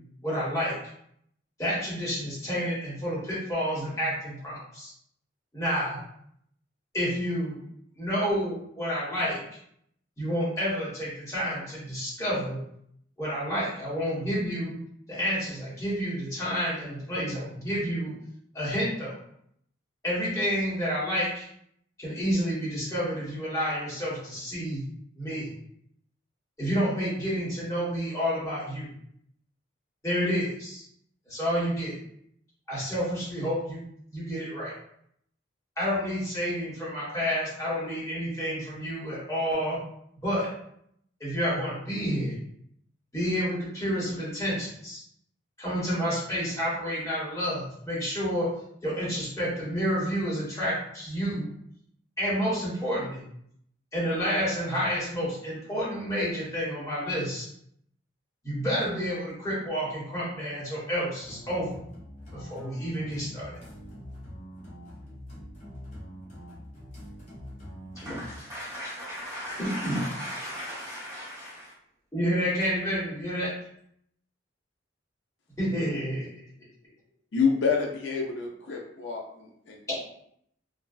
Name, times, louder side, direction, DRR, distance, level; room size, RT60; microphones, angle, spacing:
voice 1, 0.2-0.7 1.6-4.9 5.5-6.0 6.9-7.6 8.0-9.4 10.2-12.6 13.2-14.7 15.1-18.1 18.5-19.2 20.0-21.5 22.0-24.8 25.2-25.5 26.6-28.9 30.0-30.8 31.3-31.9 32.7-33.8 34.1-34.7 35.8-39.8 40.2-40.5 41.2-42.3 43.1-45.0 45.6-48.5 48.8-51.5 52.2-53.2 53.9-57.5 58.4-61.8 62.3-63.5 68.0-68.2 69.6-70.0 72.1-73.5 75.6-76.3 79.9-80.0, equal, 15° left, -8 dB, 1.0 m, -29 dB
sound 1, 61.2-68.4, equal, 35° left, 0.7 m, -44 dB
voice 2, 67.9-71.7, equal, 15° right, -8 dB, 0.8 m, -38 dB
voice 3, 77.3-79.9, left 5 dB, 65° left, 0 dB, 0.4 m, -28 dB
2.5 x 2.1 x 2.3 m, 0.70 s
head